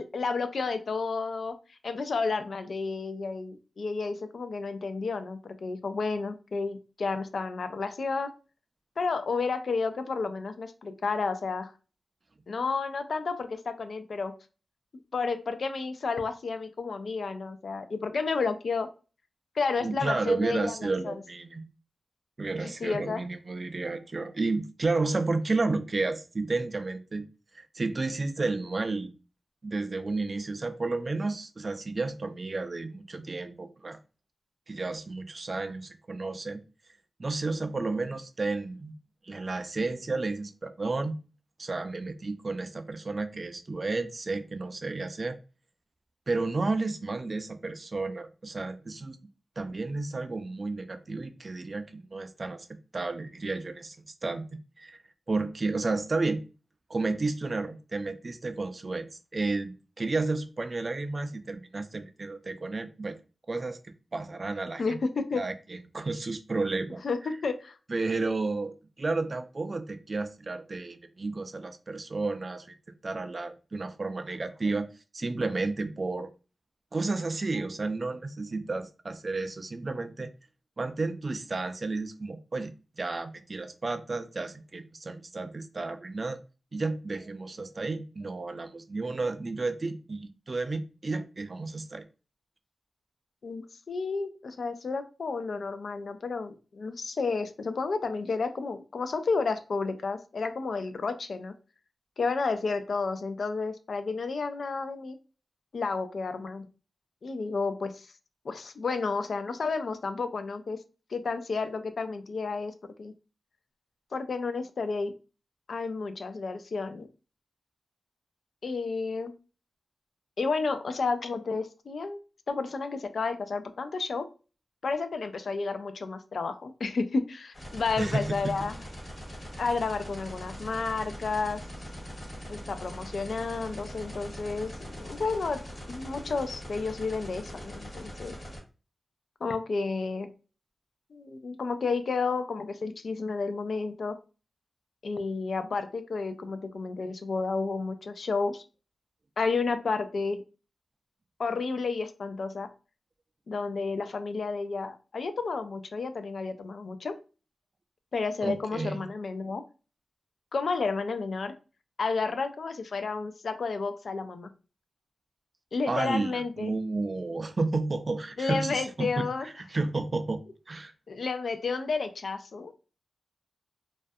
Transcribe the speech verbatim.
la bloqueó de todo, empezó a hablar mal de ella y, y ella dice como que no entendió, ¿no? Porque dijo, bueno, que ya no estaba en la relación, pero hubiera querido que por lo menos me explicara, o sea, no, no tanto porque está con él, pero por, ¿por qué me hizo algo así a mí como amiga, ¿no? O sea, ¿y por qué me bloqueó? Claro, es la Claro, versión de hubiera ella, ¿no? sido lo Entonces, mínimo. Hubiera sí, sido o lo sea, mínimo, diría yo. Y claro, o sea, ¿por qué la bloqueas? Si técnicamente, si tú hiciste el mal desde un inicio, o sea, por lo menos, o sea, si ya es tu amiga de mucho tiempo, la- que ya hace muchos años se conocen, no sé, o sea, por lo menos ten la, la esencia, le dices perdón, o sea, me metí con esta persona que es tu ex, sé que no sé debía hacer, pero no hables mal de esa persona. O sea, eso es- también es algo muy negativo y que diría que no es tan aceptable, diría yo en este instante. Porque, o sea, está bien, cometiste un error, te metiste con su ex, eh, querías ser su paño de lágrimas y terminaste metiéndote con él. Bueno, cosas que pasarán a la gente, cada quien con sus problemas. Pero, claro, tampoco te quieras tirar de enemigos a las personas o intentar hablar de una forma negativa simplemente por cosas así. O sea, no necesitas hacer eso. Simplemente mantén tu distancia. Le dices como, oye, ya metí las patas, ya sé que nuestra amistad está arruinada y ya, dejemos hasta ahí. No hablamos ni uno, ni yo de ti, y tú de mí, y ya, dejamos hasta ahí. Mm, sí, o sea, eso era como lo normal, ¿no? Pero no sé, es- supongo que también que era como, como son figuras públicas, era como el roche, ¿no? ¿Qué van a decir todos? Entonces, para que no digan nada de mí, la hago quedar mal. Y digo, pues, pues bueno, o sea, no sabemos tampoco, ¿no? Qué es, qué tan cierto, qué tan mentira es, porque, porque en una historia hay, hay muchas versiones. Y, y bueno, o sea, como te decía, esta persona que se acaba de casar por tanto show, parece que le empezó a llegar mucho más trabajo. Va a empezar a, a grabar con algunas marcas, está promocionándose, entonces, bueno, muchos de ellos viven de eso, ¿no? Entonces, como que, como que ahí quedó, como que es el chisme del momento. Y aparte que, como te comenté, en su boda hubo muchos shows. Hay una parte horrible y espantosa donde la familia de ella había tomado mucho, ella también había tomado mucho, pero se ve Ok. como su hermana menor, como la hermana menor agarra como si fuera un saco de box a la mamá. ¡Hala! Literalmente, No. le Eso está muy... metió, No. le metió un derechazo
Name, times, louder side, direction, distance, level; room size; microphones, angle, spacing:
voice 1, 0.0-1.6 1.8-8.3 9.0-11.7 12.5-14.3 15.1-18.9 19.6-20.8 21.0-21.2 22.6-23.2 64.8-65.4 67.0-67.8 93.4-101.5 102.2-105.2 105.7-106.7 107.2-108.1 108.5-110.8 111.1-112.7 113.0-113.1 114.1-115.1 115.7-117.1 118.6-119.4 120.4-122.2 122.5-124.3 124.8-128.8 129.6-131.6 132.5-135.6 135.9-138.4 139.4-140.3 141.1-144.2 145.0-148.6 149.4-150.4 151.4-152.7 153.5-157.1 158.1-159.6 160.5-161.5 162.0-164.5 165.7-166.7 168.4-169.5 171.1-172.8, left 4 dB, 75° left, 0.3 m, -31 dB
voice 2, 19.8-21.7 22.4-27.3 27.5-29.1 29.6-34.0 34.7-36.6 37.2-39.0 39.2-41.2 41.6-45.4 46.3-49.2 49.6-52.7 52.9-54.0 54.2-54.4 54.8-55.0 55.3-56.4 56.9-63.2 63.5-65.0 65.3-67.0 67.9-72.7 73.0-74.9 75.1-76.3 76.9-80.3 80.8-86.4 86.7-92.0 128.0-128.7 158.4-159.1 165.9-170.4 170.7-170.9, right 3 dB, 45° right, 0.3 m, -32 dB
sound 1, 127.5-138.6, equal, 35° left, 1.2 m, -42 dB
2.3 x 2.1 x 2.5 m
wide cardioid pair, 105°, 0 cm